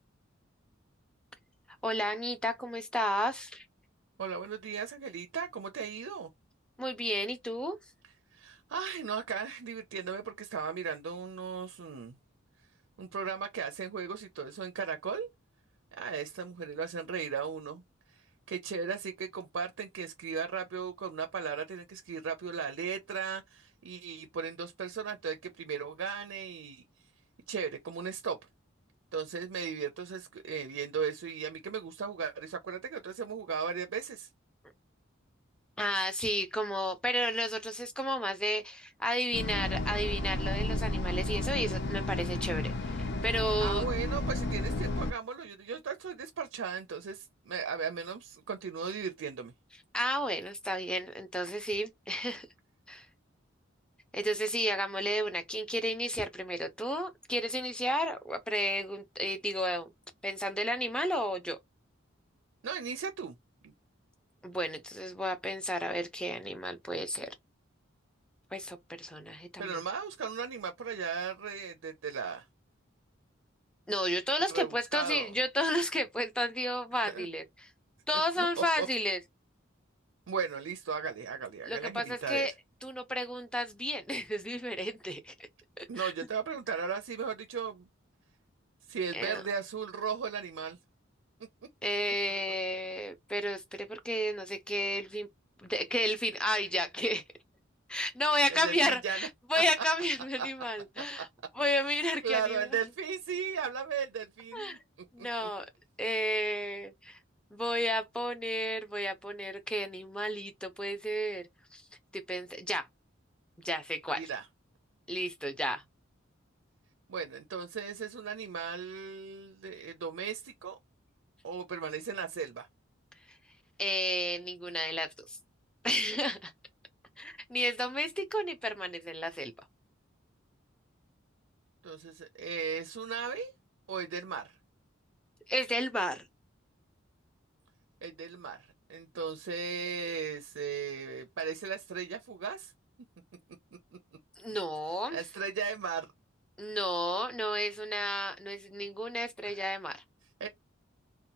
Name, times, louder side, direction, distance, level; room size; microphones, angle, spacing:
voice 1, 1.8-3.7 6.8-7.8 35.8-43.8 49.9-52.5 52.9-53.1 54.1-59.9 60.2-61.6 64.4-67.3 68.5-69.8 73.9-77.7 78.1-79.2 81.7-82.5 82.8-85.3 85.8-86.1 89.1-89.4 91.8-95.3 95.6-97.2 97.9-101.3 101.5-102.7 104.5-104.8 105.1-105.7 106.0-107.2 107.5-111.4 111.7-111.8 112.1-112.9 113.6-114.3 115.1-115.8 123.8-125.4 125.8-126.5 127.2-129.5 135.5-136.3 144.4-145.2 146.6-150.0, equal, 5° left, 0.5 m, -32 dB
voice 2, 4.2-6.3 8.3-12.2 13.0-15.3 16.0-17.8 18.1-26.8 27.5-28.4 29.1-34.3 43.6-49.5 62.6-63.3 63.6-63.7 69.6-72.4 74.5-75.3 77.1-77.3 78.4-78.9 80.3-82.5 85.9-87.8 88.9-90.8 98.5-99.3 99.6-99.7 100.4-100.5 101.2-101.3 102.2-104.8 105.4-105.5 114.2-114.5 117.1-120.8 121.4-122.7 131.8-133.5 133.9-134.5 138.0-142.7 145.1-146.1 150.4-150.5, right 6 dB, 80° right, 0.4 m, -36 dB
sound 1, 39.3-45.1, left 1 dB, 60° left, 0.5 m, -32 dB
2.9 x 2.2 x 2.6 m
head